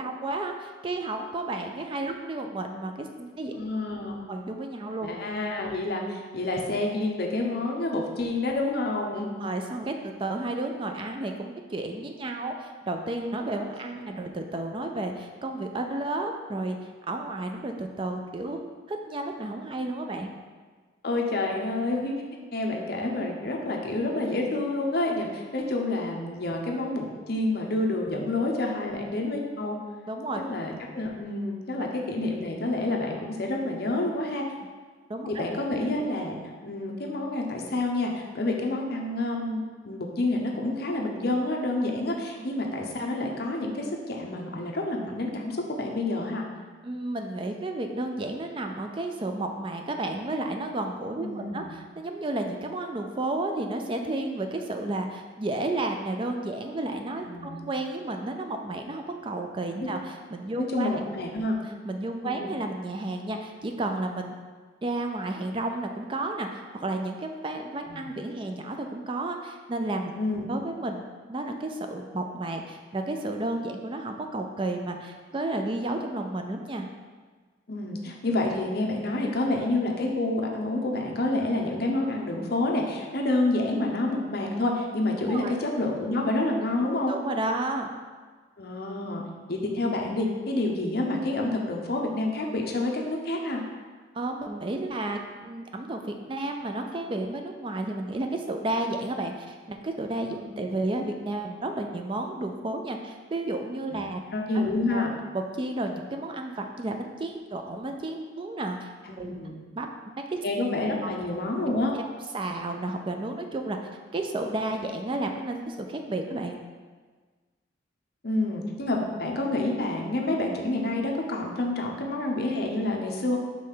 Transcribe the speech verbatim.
đông quá, cái hổng có bạn, cái hai đứa đi một mình mà cái s cái gì Ừm. ngồi chung với nhau luôn. À, vậy là vậy là se duyên từ cái món á bột chiên đó, đúng hông? Rồi xong cái từ từ hai đứa ngồi ăn thì cũng nói chuyện với nhau, đầu tiên nói về món ăn nè, rồi từ từ nói về công việc ở lớp, rồi ở ngoài nữa, rồi từ từ, kiểu, thích nhau lúc nào hổng hay luôn á bạn. Ôi trời ơi! Nghe bạn kể mà rất là, kiểu, rất là dễ thương luôn á nhỉ. Nói chung là nhờ cái món bột chiên mà đưa đường dẫn lối cho hai bạn đến với nhau. Đúng rồi. Chắc là chắc là, ừm, chắc là cái kỷ niệm này có lẽ là bạn cũng sẽ rất là nhớ luôn quá ha. Đúng rồi Thì bạn đó. có nghĩ á là, ừm, cái món này tại sao nha, bởi vì cái món ăn, ơ, bột chiên này nó cũng khá là bình dân á, đơn giản á, nhưng mà tại sao nó lại có những cái sức chạm mà, gọi là, rất là mạnh đến cảm xúc của bạn bây giờ ha? Ừm, mình nghĩ cái việc đơn giản nó nằm ở cái sự mộc mạc á bạn, với lại nó gần gũi với mình á. Ừm. Nó giống như là những cái món ăn đường phố á thì nó sẽ thiên về cái sự là dễ làm nè, đơn giản với lại nó thân Ừm. quen với mình á, nó mộc mạc, nó hông có cầu kỳ như là mình vô Nói chung là quán mộc mạc ha. mình vô quán hay Ừm. là mình nhà hàng nha, chỉ cần là mình ra ngoài hàng rong là cũng có nè, hoặc là những cái quán quán ăn vỉa hè nhỏ thôi cũng có á. Nên là đối Ừm. với mình đó là cái sự mộc mạc và cái sự đơn giản của nó hổng có cầu kỳ mà có là ghi dấu trong lòng mình lắm nha. Ừm, như vậy thì nghe bạn nói thì có vẻ như là cái gu ăn uống của bạn có lẽ là những cái món ăn đường phố nè, nó đơn giản mà nó mộc mạc thôi, nhưng mà chủ Đúng yếu là rồi. cái chất lượng của nó phải rất là ngon, đúng hông? Đúng rồi đó. Ờ, vậy thì theo bạn đi, cái điều gì á mà khiến ẩm thực đường phố Việt Nam khác biệt so với các nước khác ha? Ờ, mình nghĩ là, ừm, ẩm thực Việt Nam mà nó khác biệt với nước ngoài thì mình nghĩ là cái sự đa dạng á bạn, là cái sự đa dạng tại vì á Việt Nam mình rất là nhiều món đường phố nha. Ví dụ như là Rất nhiều luôn bột ha. bột chiên, rồi những cái món ăn vặt như là bánh tráng trộn, bánh tráng nướng nè, rồi Ừm. bắp mấy cái Nghe có vẻ rất là nhiều món luôn á. nem xào nè, hột gà nướng, nói chung là cái sự đa dạng á làm nên cái sự khác biệt á bạn. Ừm, nhưng mà bạn có nghĩ là ngay mấy bạn trẻ ngày nay đó có còn trân trọng cái món ăn vỉa hè như là ngày xưa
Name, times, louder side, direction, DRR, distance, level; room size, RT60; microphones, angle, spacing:
voice 1, 0.0-3.5 4.3-5.1 9.4-16.8 17.1-20.3 30.1-30.4 31.8-31.9 35.1-35.4 42.4-42.5 46.8-60.9 61.9-64.3 64.8-70.1 70.5-76.9 85.3-85.6 87.1-87.9 94.1-104.2 104.5-105.0 105.3-108.9 109.2-109.3 109.7-109.9 110.3-110.4 111.0-111.1 112.3-113.8 114.1-116.6, right 2 dB, 25° right, 4 dB, 0.3 m, -32 dB
voice 2, 3.5-4.3 5.0-9.3 21.0-22.1 22.5-29.8 30.5-34.4 35.3-46.4 51.2-51.7 57.2-57.6 59.8-59.9 60.6-61.6 62.2-62.5 67.9-68.1 70.2-70.5 77.7-87.1 88.6-89.2 89.5-93.6 100.3-100.4 103.9-104.0 104.3-105.1 109.1-109.6 110.4-112.0 118.2-123.4, left 2 dB, 55° left, 0 dB, 0.8 m, -28 dB
5.4 x 3.3 x 5.5 m, 1.4 s
head